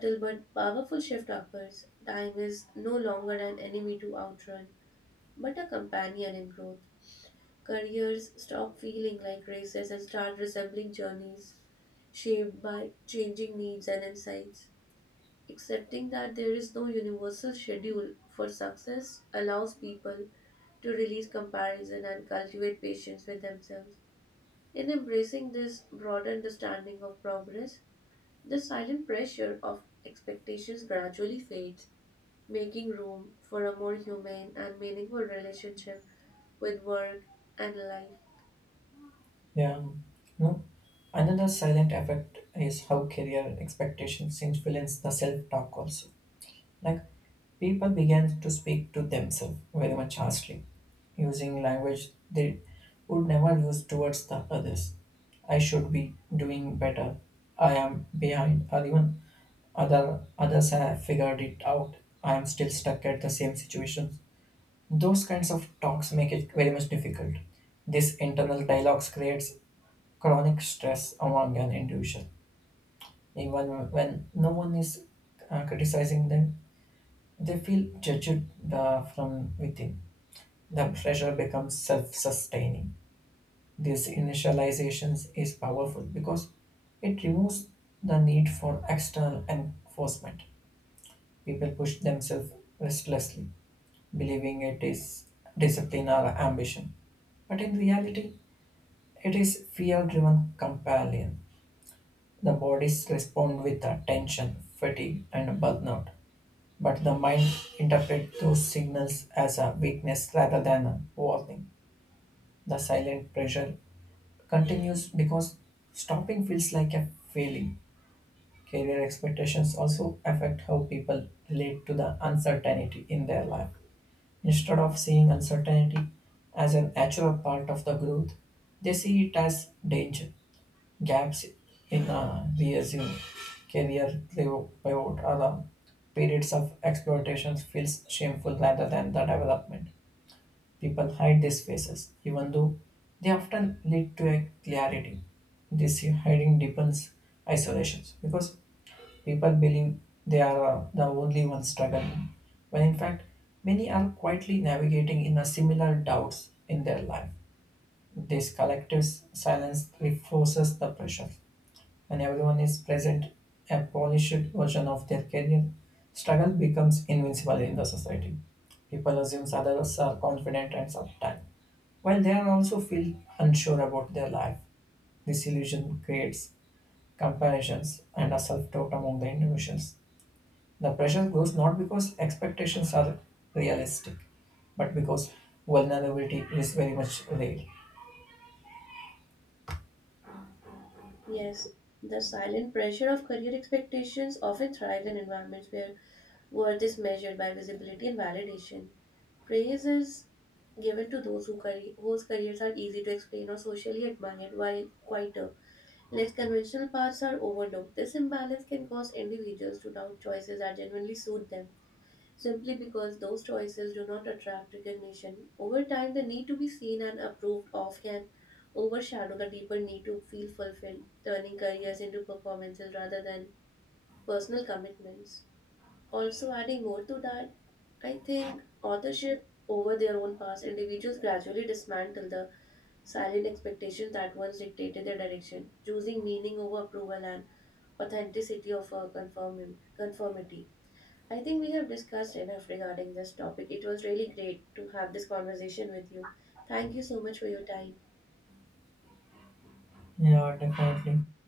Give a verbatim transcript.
but powerful shift occurs. Time is no longer an enemy to outrun, but a companion in growth. Careers stop feeling like races and start resembling journeys shaped by changing needs and insights. Accepting that there is no universal schedule for success allows people to release comparison and cultivate patience with themselves. In embracing this broad understanding of progress, the silent pressure of expectations gradually fades, making room for a more humane and meaningful relationship with work and life. Yeah. No. Another silent effect is how career expectations influence the self-talk also. Like people began to speak to themselves very much harshly, using language they would never use towards the others. I should be doing better. I am behind, or even other others have figured it out. I am still stuck at the same situation. Those kinds of talks make it very much difficult. This internal dialogues creates chronic stress among an individual. Even when no one is uh, criticizing them, they feel judged uh, from within. The pressure becomes self-sustaining. This initializations is powerful because it removes the need for external enforcement. People push themselves restlessly, believing it is discipline or ambition. But in reality, it is fear-driven companion. The bodies respond with uh, tension, fatigue, and burnout, but the mind interprets those signals as a weakness rather than a warning. The silent pressure continues because stopping feels like a failing. Career expectations also affect how people relate to the uncertainty in their life. Instead of seeing uncertainty as a natural part of the growth, they see it as danger. Gaps in a resume, career pivot, or uh, periods of exploitation feels shameful rather than the development. People hide these faces, even though they often lead to a clarity. This hiding deepens isolations because people believe they are uh, the only ones struggling, when in fact many are quietly navigating in a similar doubts in their life. This collective silence reinforces the pressure. When everyone is present, a polished version of their career, struggle becomes invincible in the society. People assume others are confident and sometimes, while they are also feel unsure about their life. This illusion creates comparisons and a self-doubt among the individuals. The pressure grows not because expectations are realistic, but because vulnerability is very much rare. Yes, the silent pressure of career expectations often thrives in environments where worth is measured by visibility and validation. Praise is given to those who career, whose careers are easy to explain or socially admired, while quieter, less conventional paths are overlooked. This imbalance can cause individuals to doubt choices that genuinely suit them, simply because those choices do not attract recognition. Over time, the need to be seen and approved of can overshadow the deeper need to feel fulfilled, turning careers into performances rather than personal commitments. Also, adding more to that, I think authorship over their own past, individuals gradually dismantle the silent expectations that once dictated their direction, choosing meaning over approval and authenticity of a conform- conformity. I think we have discussed enough regarding this topic. It was really great to have this conversation with you. Thank you so much for your time. Yeah, definitely.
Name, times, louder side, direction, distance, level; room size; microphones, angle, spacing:
voice 1, 0.0-4.7 5.4-7.3 7.6-11.5 12.1-14.7 15.5-20.3 20.8-23.9 24.7-27.8 28.4-29.8 30.3-31.8 32.5-36.0 36.3-37.2 37.6-38.2 39.0-39.1 191.3-191.7 192.0-198.9 199.5-200.2 200.8-211.7 212.4-223.5 224.3-225.4 226.1-227.5 228.0-229.4 229.7-232.6 233.1-237.5 238.0-240.6 241.0-246.3 246.7-247.9, left 1 dB, 20° left, 1.0 m, -35 dB
voice 2, 39.5-40.0 40.4-40.6 41.1-42.3 42.5-46.1 46.4-46.5 46.8-47.0 47.6-50.6 51.2-52.6 53.1-54.9 55.5-57.2 57.6-59.2 59.7-62.0 62.2-64.2 64.9-67.4 67.9-69.6 70.2-72.2 73.3-75.0 75.5-76.6 77.4-79.9 80.7-82.9 83.8-86.5 87.0-87.7 88.0-90.4 91.5-93.5 94.1-95.2 95.6-96.9 97.5-98.3 99.2-101.4 102.4-106.0 106.8-111.6 112.7-113.8 114.5-115.5 116.0-117.1 117.3-117.7 118.7-123.7 124.4-126.1 126.5-128.3 128.8-130.3 131.0-131.5 131.9-135.6 136.2-139.9 140.8-142.8 143.2-145.2 145.7-147.1 147.5-148.5 148.9-150.0 150.3-152.3 152.7-153.2 153.6-157.3 158.1-161.3 162.1-163.3 163.7-165.7 166.2-168.4 168.9-171.4 172.0-174.6 175.3-176.5 177.2-179.9 180.8-183.2 183.5-184.1 184.8-185.4 185.7-188.2 188.6-189.1 189.7-189.8 190.2-191.1 228.4-228.5 249.3-249.4 250.2-251.2, equal, ahead, 0.7 m, -28 dB
2.9 x 2.1 x 3.5 m
head